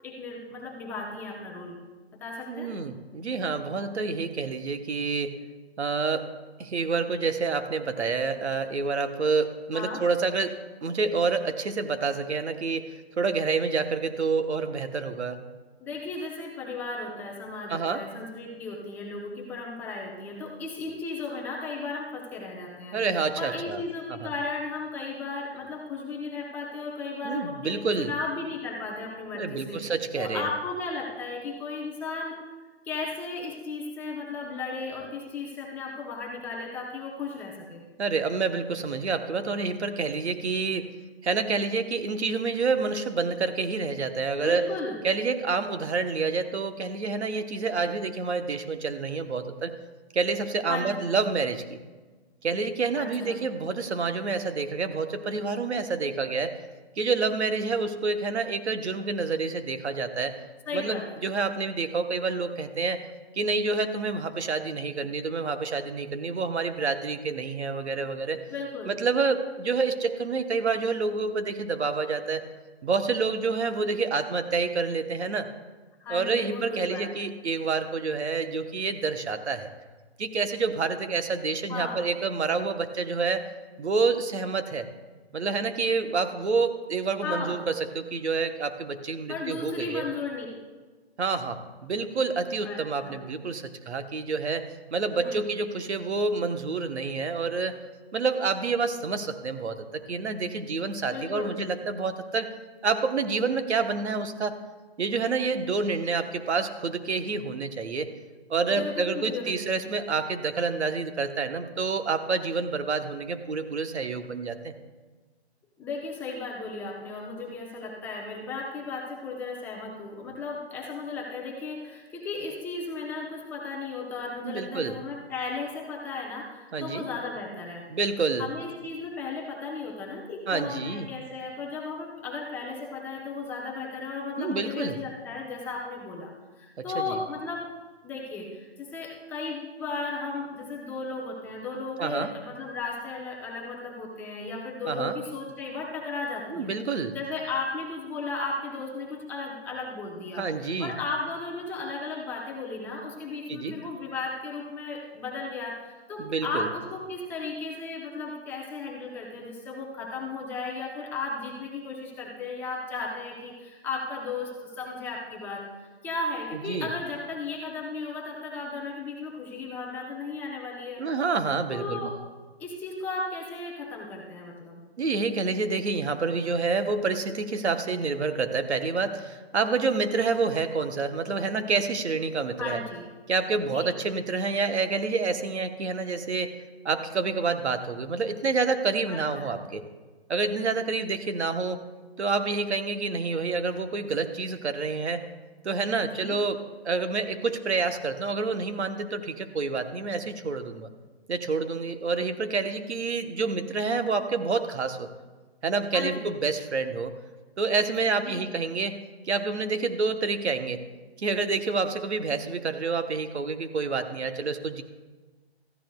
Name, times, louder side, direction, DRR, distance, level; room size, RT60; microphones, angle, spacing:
voice 1, 0.0-1.8 2.2-2.7 9.7-10.0 15.8-23.0 23.4-29.8 30.2-32.4 32.8-37.8 44.4-45.0 50.7-51.1 53.0-53.4 60.7-61.2 68.5-69.0 76.0-77.2 81.7-82.0 87.2-87.6 89.3-90.5 92.6-93.1 95.1-95.5 101.1-101.6 108.7-109.9 115.8-127.9 128.4-137.7 138.0-146.7 147.1-150.4 150.8-165.7 166.0-171.0 171.7-172.2 172.6-174.8 182.6-183.0 183.6-183.9 189.1-189.5 196.0-196.4 205.9-206.2 208.1-208.4, left 3 dB, 5° left, -2 dB, 0.5 m, -35 dB
voice 2, 2.5-5.3 5.8-6.3 6.6-15.4 17.7-18.0 22.9-23.8 24.2-24.3 27.2-28.1 29.3-30.5 38.0-40.9 41.2-44.6 45.0-49.7 50.1-51.8 52.4-56.5 57.0-60.4 60.7-63.0 63.3-68.4 68.9-72.4 72.8-75.5 76.1-79.7 80.2-83.5 83.8-84.9 85.3-90.1 91.2-94.6 94.9-97.8 98.1-102.5 102.8-104.6 105.0-108.1 108.5-114.7 124.4-125.0 126.7-127.0 127.9-128.5 130.5-131.1 134.4-135.0 136.8-137.2 142.0-142.3 144.8-145.1 146.5-147.1 150.4-150.9 153.5-153.8 156.2-156.7 166.5-166.9 171.0-172.1 175.0-182.8 183.3-186.5 186.8-189.8 190.3-191.8 192.2-195.2 195.6-196.6 196.8-200.9 201.3-205.1 205.6-207.1 207.6-209.0 209.2-210.8 211.2-214.8, right 4 dB, 85° right, 8 dB, 1.1 m, -28 dB
17.0 x 13.5 x 2.3 m, 1.3 s
hypercardioid pair, 150°, 33 cm